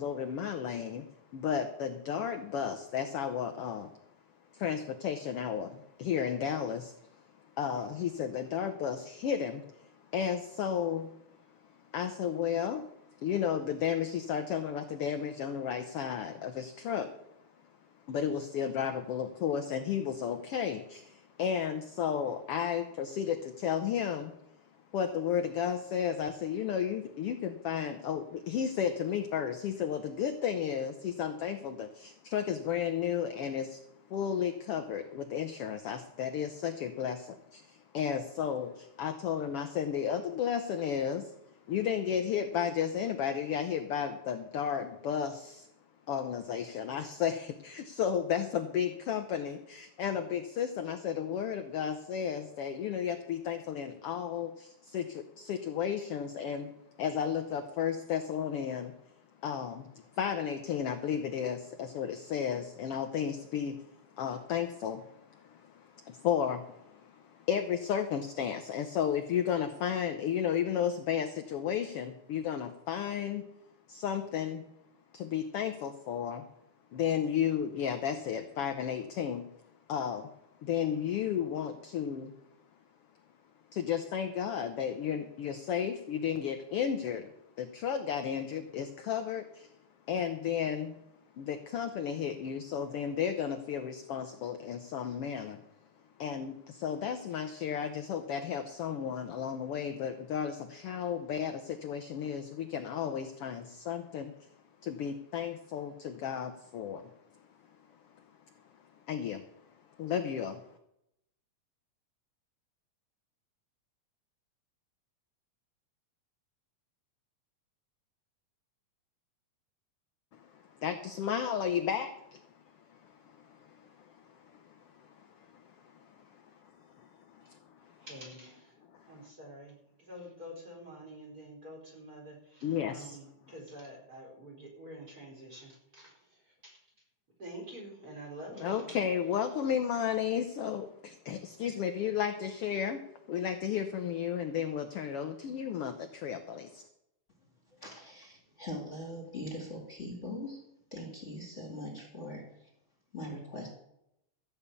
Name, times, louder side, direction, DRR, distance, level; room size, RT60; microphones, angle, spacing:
voice 1, 0.0-4.0 4.5-6.9 7.6-11.1 11.9-12.9 13.2-17.2 18.1-24.3 24.9-33.8 34.1-41.3 41.7-45.7 46.1-56.7 57.0-58.9 59.4-63.8 64.2-73.5 73.9-74.6 75.1-76.4 76.9-79.5 79.9-80.3 80.6-82.3 83.7-89.7 90.1-90.9 91.4-95.6 96.2-104.3 104.8-107.1 109.1-109.4 110.0-110.6 120.3-122.4 122.9-128.1 129.0-129.3 132.6-133.2 138.6-143.0 143.3-146.8, left 8 dB, 70° left, 7 dB, 1.4 m, -33 dB
voice 2, 128.0-128.7 129.1-136.8 137.4-139.0, equal, 30° right, -2 dB, 4.3 m, -47 dB
voice 3, 147.7-150.6 150.9-152.7 153.1-153.7, left 1 dB, 25° left, -1 dB, 2.4 m, -42 dB
14.0 x 6.8 x 8.4 m, 0.82 s
omnidirectional pair, 3.5 m